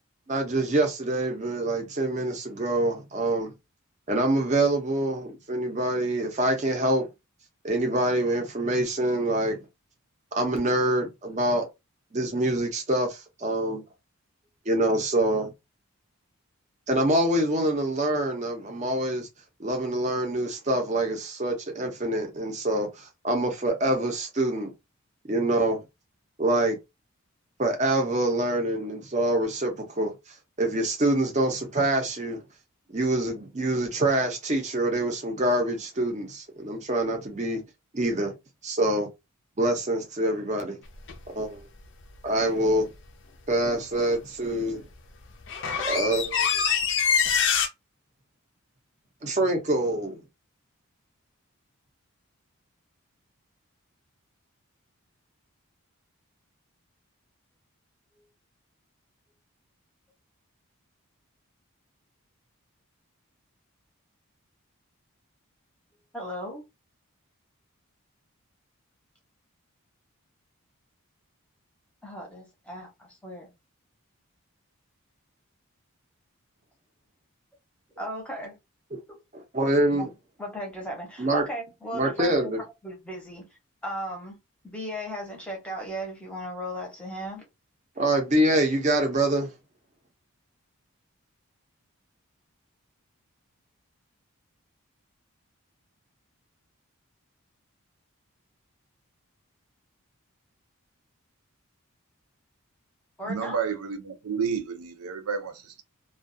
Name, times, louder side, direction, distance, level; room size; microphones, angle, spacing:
voice 1, 0.3-3.5 4.1-7.1 7.6-9.6 10.3-11.7 12.1-13.8 14.7-15.5 16.9-19.3 19.6-24.7 25.2-25.8 26.4-26.8 27.6-30.1 30.6-32.4 32.9-37.6 37.9-38.3 38.6-39.1 39.6-40.8 41.3-41.6 42.2-42.9 43.5-44.9 45.9-46.6 49.2-50.2 79.3-80.1 81.2-81.4 81.9-82.6 88.0-89.5, right 1 dB, 30° right, 0.6 m, -25 dB
sound 1, 41.1-41.2 44.8-44.9 45.2-47.7, left 6 dB, 55° left, 0.5 m, -24 dB
voice 2, 66.1-66.6 72.0-73.5 78.0-78.5 79.1-79.2 79.9-80.1 80.4-82.5 82.8-83.5 83.8-84.4 84.6-87.5 103.2-103.6, equal, 5° left, 0.7 m, -36 dB
voice 3, 103.2-105.8, right 6 dB, 90° right, 0.5 m, -31 dB
2.3 x 2.3 x 2.6 m
head